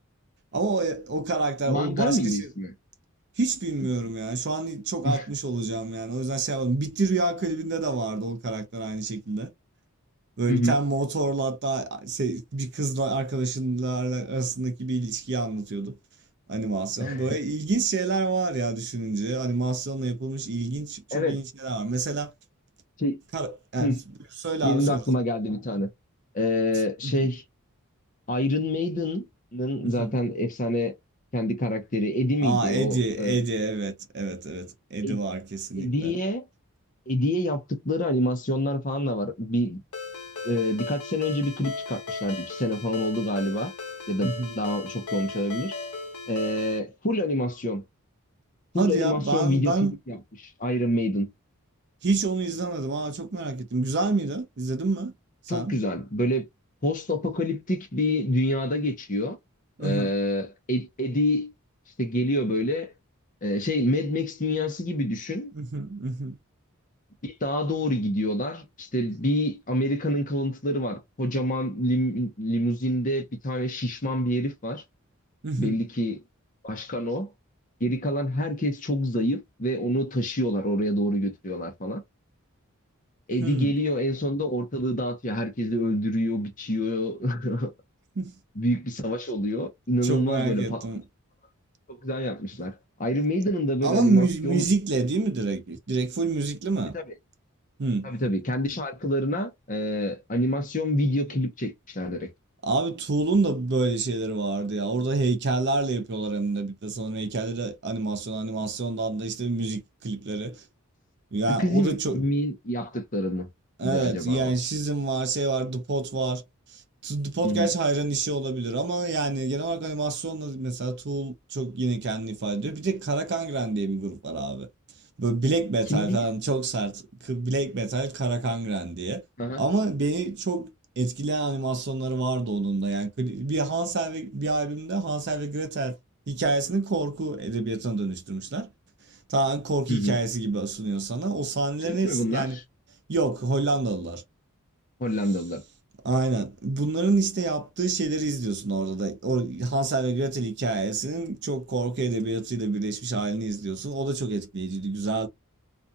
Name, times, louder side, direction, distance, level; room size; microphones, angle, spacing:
voice 1, 0.5-2.5 3.4-9.5 10.4-16.0 16.5-22.3 23.3-25.0 27.0-27.3 29.8-30.2 32.4-36.2 44.2-44.6 48.8-50.0 52.0-55.1 55.5-55.8 59.8-60.2 65.5-66.4 75.4-75.8 83.4-83.8 88.2-88.3 90.0-91.0 93.8-97.0 97.8-98.1 102.6-110.6 111.3-112.3 113.8-116.4 116.7-124.7 125.2-129.2 129.6-130.7 131.0-136.0 136.3-138.7 139.3-142.6 143.1-144.2 145.2-145.4 146.0-155.3, right 3 dB, 50° right, 0.5 m, -27 dB
voice 2, 1.7-2.7 5.0-5.2 10.5-10.8 17.0-17.3 21.1-21.4 23.0-23.2 23.8-24.0 24.6-25.9 26.3-27.4 28.3-29.3 29.5-30.9 31.3-33.4 35.0-35.2 35.8-36.5 37.1-39.8 40.4-43.7 44.1-45.7 46.3-47.8 48.7-51.3 55.5-56.5 56.8-59.4 59.8-61.5 62.0-62.9 63.4-65.5 67.2-74.8 75.6-76.2 76.6-77.3 77.8-82.0 83.3-87.7 88.6-90.8 91.9-94.7 96.9-97.0 98.0-102.3 111.6-113.5 113.8-114.5 117.4-117.7 125.9-126.2 129.4-129.6 139.9-140.2 141.8-142.5 145.0-145.6, left 1 dB, 35° left, 0.7 m, -27 dB
Ringtone, 39.9-46.8, left 3 dB, 85° left, 0.9 m, -36 dB
2.5 x 2.3 x 2.6 m
head